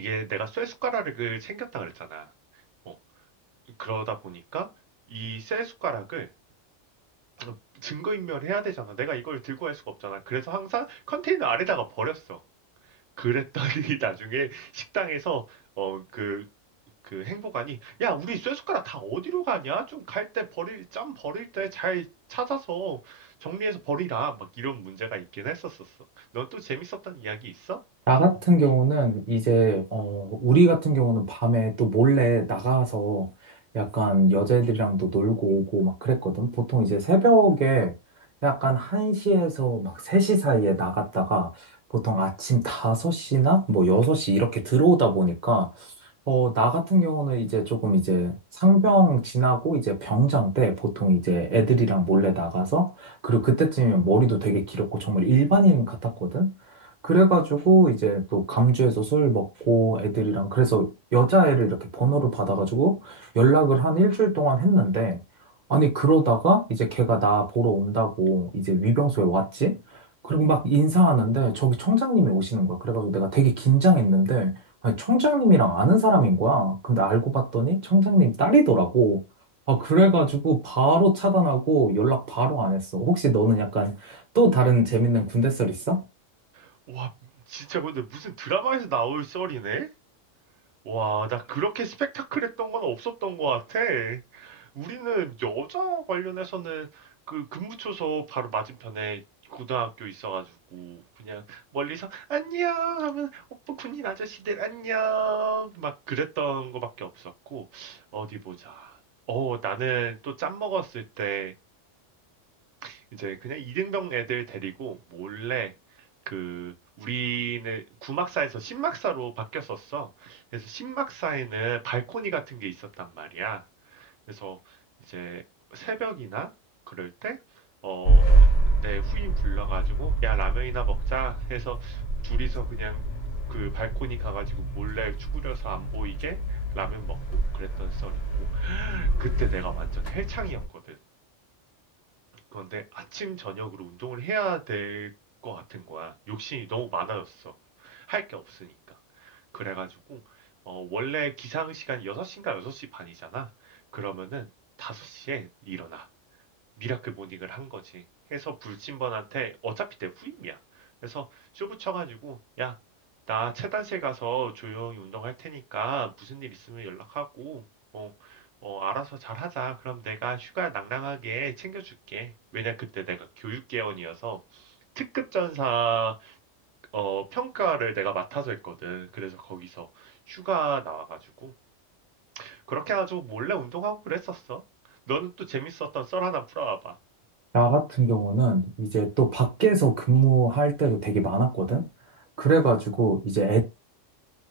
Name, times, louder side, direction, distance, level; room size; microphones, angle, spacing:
voice 1, 0.0-2.3 2.9-3.0 3.8-4.7 5.1-6.3 7.4-7.5 7.8-12.4 13.2-16.4 17.0-27.8 86.5-87.1 87.5-89.9 90.8-99.2 99.5-109.0 109.3-111.5 112.8-115.7 116.3-123.6 123.9-124.8 125.1-125.4 125.7-126.5 126.9-127.4 127.8-128.2 128.7-133.0 133.5-138.1 138.4-141.0 142.5-145.1 145.4-147.5 147.8-154.5 154.8-156.1 156.8-158.0 158.3-162.7 163.3-167.6 167.9-176.4 176.9-181.5 182.4-184.6 185.1-186.9, right 7 dB, 70° right, 0.9 m, -32 dB
voice 2, 28.1-33.3 33.7-37.9 38.4-41.7 41.9-45.9 46.3-56.5 56.8-65.2 65.7-74.5 74.8-79.2 79.7-86.0 187.5-191.9 192.4-193.6, right 2 dB, 45° right, 0.7 m, -21 dB
sound 1, 128.0-140.7, right 2 dB, 70° left, 1.4 m, -25 dB
3.0 x 2.7 x 2.6 m
omnidirectional pair, 1.3 m